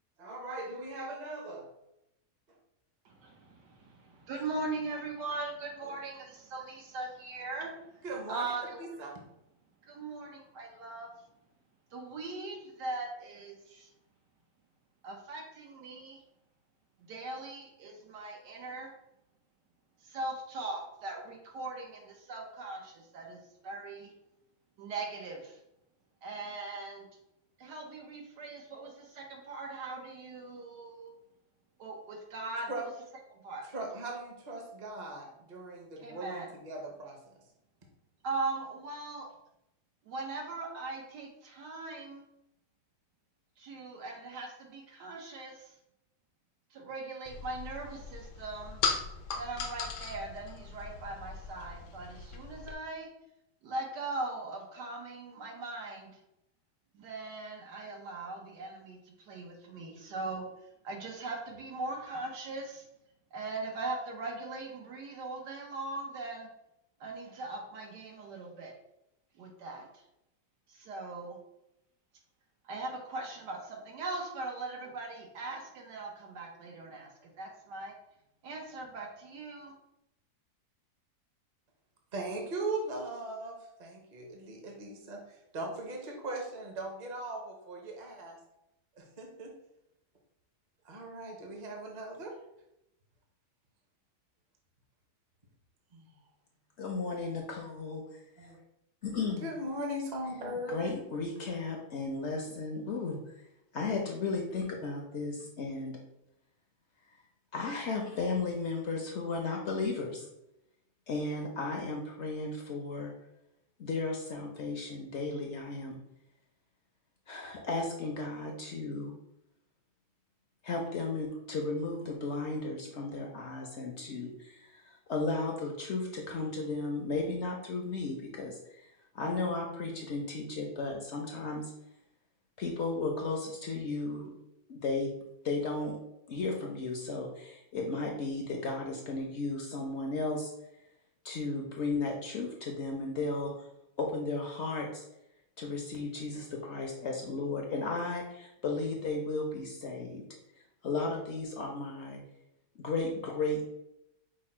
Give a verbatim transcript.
All right, do we have another? Good morning, everyone. Good morning. This is Elisa here. Good morning, um, Elisa. Good morning, my love. The weed that is affecting me daily is my inner self-talk, that recording in the subconscious that is very negative. And help me rephrase, what was the second part? How do you, well, with God, trust, what was the second part? Trust, how do you trust God during the Amen. growing together process? Um, well, whenever I take time to, and it has to be conscious, to regulate my nervous system, then I'm right there, then he's right by my side. But as soon as I let go of calming my mind, then I allow the enemy to play with me. So I just have to be more conscious, and if I have to regulate and breathe all day long, then I need to up my game a little bit with that. So I have a question about something else, but I'll let everybody ask, and then I'll come back later and ask. If that's my answer, back to you. Thank you, love. Thank you, Elisa. Don't forget your question. Don't get off before you ask. All right, do we have another? Good morning, Nicole. Good morning, Songbird. Great recap and lesson. Ooh, I had to really think about this, and I have family members who are not believers, and I am praying for their salvation daily. I am asking God to help them to remove the blinders from their eyes and to allow the truth to come to them, maybe not through me, because I know I preach it and teach it, but sometimes people who are closest to you, they they don't hear from you. So it might be that God is going to use someone else to bring that truth to them, and they'll open their hearts to receive Jesus the Christ as Lord. And I believe they will be saved. A lot of these are my great, great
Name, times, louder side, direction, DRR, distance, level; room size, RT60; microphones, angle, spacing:
voice 1, 0.2-1.6 5.8-6.0 8.0-8.5 8.8-9.2 32.7-32.8 33.6-37.2 82.1-88.4 89.0-89.5 90.8-92.3 95.9-96.2 98.4-98.6 99.4-100.9, right 2 dB, 40° right, 1 dB, 0.7 m, -39 dB
voice 2, 3.0-8.9 9.8-11.1 11.9-13.9 15.0-16.2 17.0-18.9 20.0-24.1 24.8-25.6 26.2-27.1 27.6-31.1 31.8-32.7 33.3-33.6 36.0-36.5 38.2-39.3 40.0-42.2 43.6-45.7 46.7-48.8 49.3-53.1 53.6-56.2 56.9-60.5 60.8-62.9 63.3-66.5 67.0-68.7 69.3-70.0 70.7-71.4 72.6-77.9 78.4-79.7, right 3 dB, 90° right, 1 dB, 1.5 m, -40 dB
sound 1, 47.3-52.7, left 5 dB, 85° left, 1.2 m, -38 dB
voice 3, 96.8-98.0 98.4-98.5 99.0-99.5 100.7-103.2 103.7-106.0 107.5-110.3 111.1-113.1 113.8-116.0 117.3-119.1 120.6-128.8 129.1-131.7 132.6-134.3 134.7-135.1 135.4-136.0 136.3-140.5 141.2-143.6 144.0-145.0 145.6-150.2 150.8-152.2 152.8-153.7, left 3 dB, 60° left, 1 dB, 0.7 m, -34 dB
5.3 x 2.1 x 4.2 m, 0.84 s
omnidirectional pair, 1.8 m